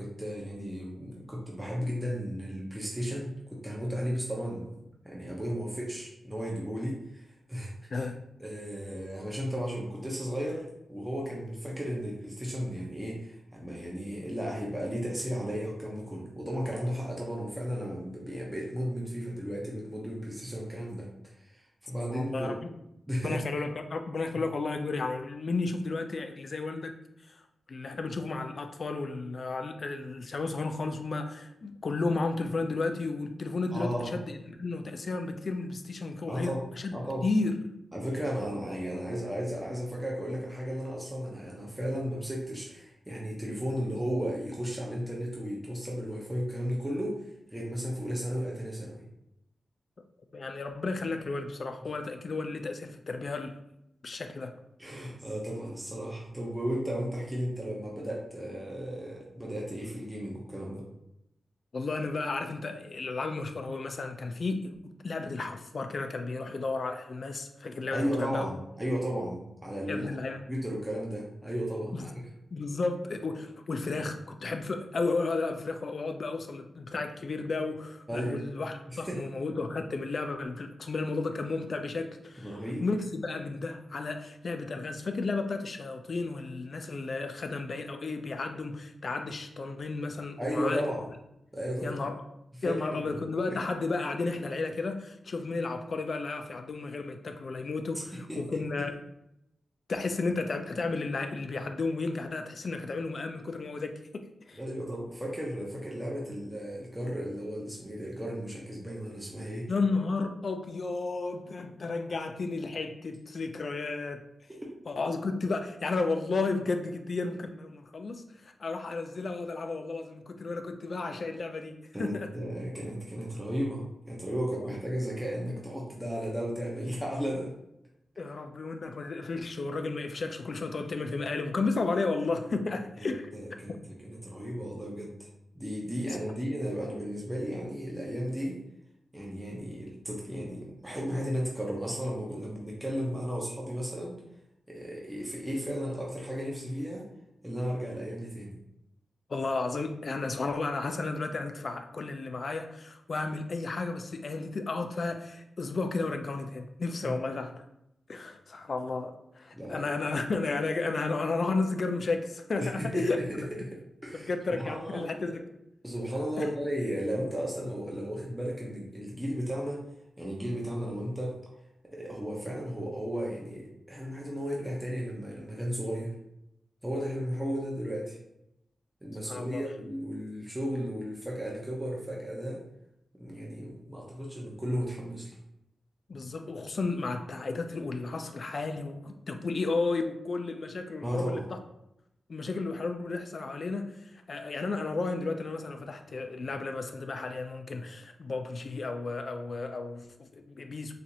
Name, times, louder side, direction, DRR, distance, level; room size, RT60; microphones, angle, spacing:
voice 1, 0.0-8.1 8.4-22.5 23.1-23.4 24.3-24.4 33.7-34.1 36.3-36.6 36.9-37.3 37.9-47.2 47.5-49.0 54.8-60.9 67.9-70.0 70.5-72.1 78.1-78.4 78.9-79.2 82.4-82.9 90.4-91.1 91.5-92.0 92.6-93.6 98.3-98.6 104.5-109.7 114.5-114.6 121.9-127.5 133.0-133.8 134.0-135.3 135.5-138.6 139.1-144.1 144.7-147.1 147.4-148.6 157.0-157.2 159.5-159.8 162.6-163.3 163.7-165.4 165.8-169.8 170.2-171.4 171.9-176.1 176.8-178.2 179.0-182.6 183.1-185.3 191.0-191.4, equal, 5° right, -3 dB, 0.6 m, -34 dB
voice 2, 22.1-22.6 23.2-26.9 27.2-27.4 27.7-36.9 37.2-37.6 50.3-53.5 54.0-54.5 61.7-64.8 65.0-68.5 69.9-70.4 71.9-72.1 72.5-82.5 82.8-90.8 91.8-92.2 92.6-98.9 99.9-104.6 109.7-114.2 114.9-122.3 128.2-133.3 133.7-133.8 149.3-157.5 158.1-163.2 164.1-165.4 166.4-166.5 179.3-179.6 186.1-191.4 192.3-200.9, left 3 dB, 45° left, 6 dB, 0.3 m, -33 dB
4.2 x 2.4 x 2.7 m, 0.82 s
wide cardioid pair, 135°, 0 cm